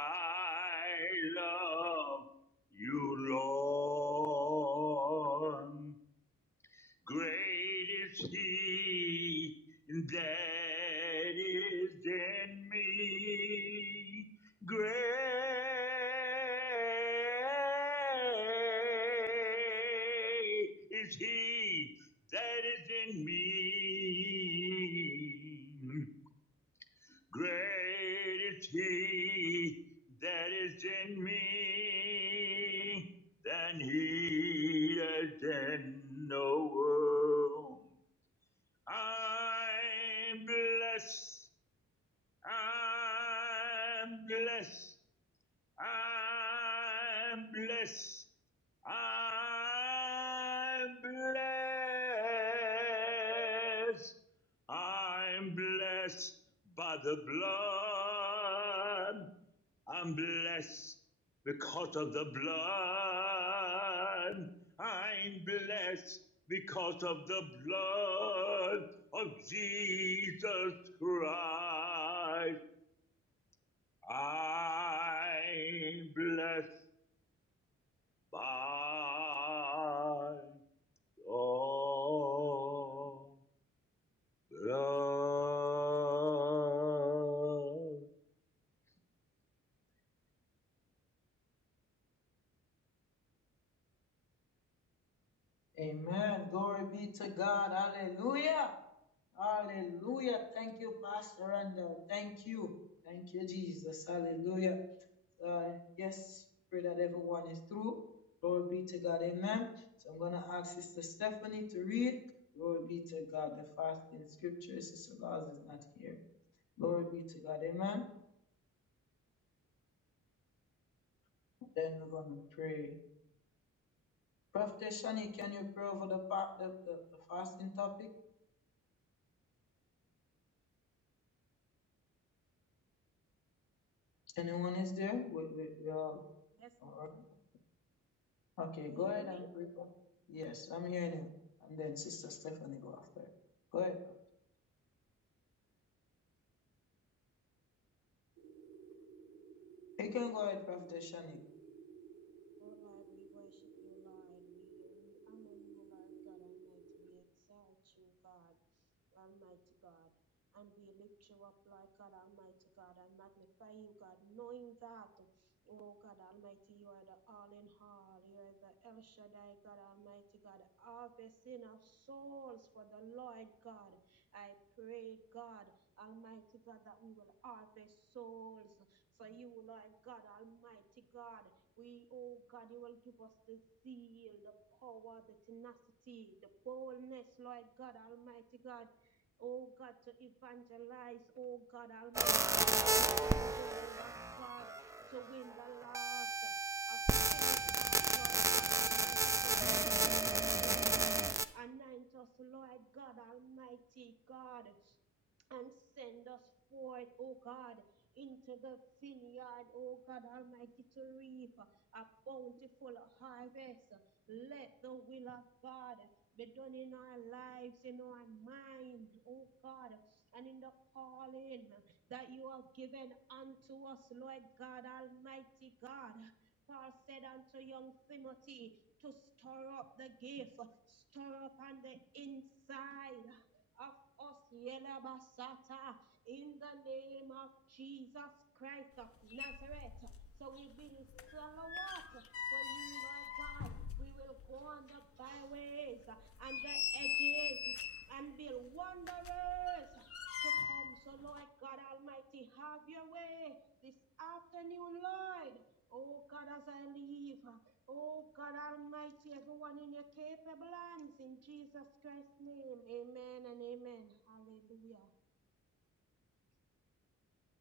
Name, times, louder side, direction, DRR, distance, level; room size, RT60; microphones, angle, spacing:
voice 1, 0.0-2.2 2.7-6.0 6.7-9.5 9.9-14.3 14.6-21.9 22.3-26.1 27.3-29.7 30.2-33.0 33.4-37.9 38.9-41.5 42.4-44.9 45.8-48.2 48.8-54.1 54.7-56.3 56.7-59.3 59.9-61.0 61.5-64.5 64.8-66.2 66.5-68.8 69.1-72.6 74.0-76.7 78.3-80.6 81.2-83.4 84.5-88.1, left 1 dB, 10° left, 10 dB, 0.7 m, -37 dB
voice 2, 95.7-98.7 99.3-102.7 103.0-104.8 105.4-106.4 106.7-107.9 108.4-109.7 110.0-112.2 112.5-116.2 116.8-118.0 121.8-122.9 124.5-127.0 127.3-128.1 134.4-136.2 136.8-137.2 138.6-139.9 140.3-141.3 141.6-143.3 143.7-144.1 150.0-151.4, left 6 dB, 85° left, 4 dB, 0.9 m, -39 dB
voice 3, 136.6-137.3 138.8-139.5 152.6-158.6 159.1-160.1 160.5-165.3 165.7-181.5 181.8-185.8 186.1-197.0 197.3-201.3 201.5-205.0 205.5-207.8 208.1-211.7 211.9-214.0 214.3-216.1 216.3-226.3 226.7-228.7 229.0-240.1 240.4-247.8 248.1-250.1 250.4-253.6 253.8-255.6 255.9-265.1, right 7 dB, 50° right, 6 dB, 0.8 m, -51 dB
sound 1, 148.4-157.2, right 6 dB, 90° right, 0.9 m, -57 dB
sound 2, 192.1-195.1 195.9-201.4, right 3 dB, 10° right, 0.3 m, -33 dB
sound 3, 239.0-239.1 239.3-240.3 240.6-244.5 244.9-245.0 245.5-245.6 246.2-248.1 249.0-251.0 251.3-251.4, left 9 dB, 45° left, 0.5 m, -41 dB
8.7 x 7.9 x 3.1 m, 0.78 s
cardioid pair, 60°, 32 cm